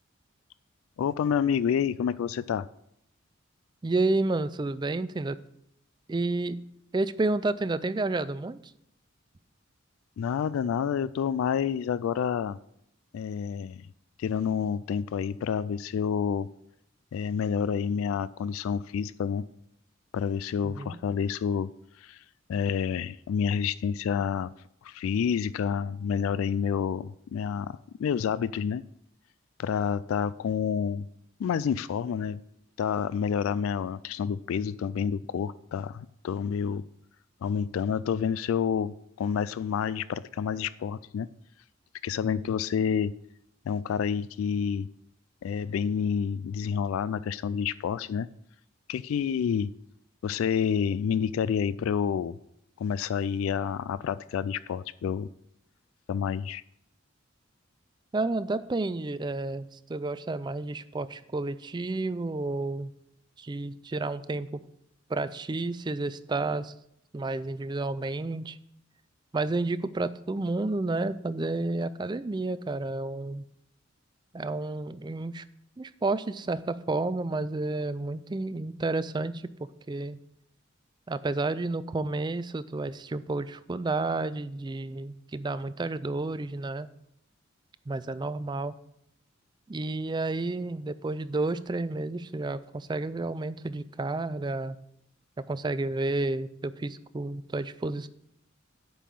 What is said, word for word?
Opa, meu amigo, e aí, como é que você tá? E aí, mano, tudo bem? Tu ainda... E eu ia te perguntar, tu ainda tem viajado muito? Nada, nada, eu tô mais agora é, tirando um tempo aí pra ver se eu é, melhoro aí minha condição física, né? Pra ver se eu Uhum. fortaleço é, a minha resistência física, melhoro aí meu, minha, meus hábitos, né? Pra tá com mais em forma, né? Tá, melhorar minha a questão do peso também do corpo, tá? Tô meio aumentando. Eu tô vendo se eu começo mais, praticar mais esporte, né? Fiquei sabendo que você é um cara aí que é bem desenrolado na questão de esporte, né? O que que você me indicaria aí para eu começar aí a, a praticar de esporte, para eu ficar mais... Cara, depende. É, se tu gosta mais de esporte coletivo ou de tirar um tempo pra ti, se exercitar mais individualmente. Mas eu indico pra todo mundo, né, fazer academia, cara. É um, é um, um es- um esporte de certa forma, mas é muito interessante porque apesar de no começo tu vai sentir um pouco de dificuldade, de que dá muitas dores, né? Mas é normal. E aí, depois de dois, três meses, tu já consegue ver aumento de carga, já consegue ver teu físico, tua disposição,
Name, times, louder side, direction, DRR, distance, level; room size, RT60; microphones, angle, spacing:
voice 1, 1.0-2.7 10.2-12.6 13.1-13.9 14.2-16.5 17.1-19.4 20.1-21.7 22.0-22.2 22.5-24.5 24.8-28.8 29.6-31.1 31.4-32.4 32.8-36.8 37.4-41.3 42.0-43.1 43.7-44.9 45.4-48.3 48.9-49.7 50.2-52.4 52.8-55.3 56.1-56.6, left 7 dB, 85° left, 17 dB, 0.3 m, -29 dB
voice 2, 3.8-5.4 6.1-6.6 6.9-8.6 20.6-21.0 58.1-62.9 63.4-64.6 65.1-66.7 67.1-68.6 69.3-73.4 74.3-75.4 75.8-80.2 81.1-86.9 87.9-88.7 89.7-94.8 95.4-98.1, right 2 dB, 20° right, 15 dB, 0.4 m, -31 dB
8.4 x 5.5 x 7.5 m, 0.75 s
head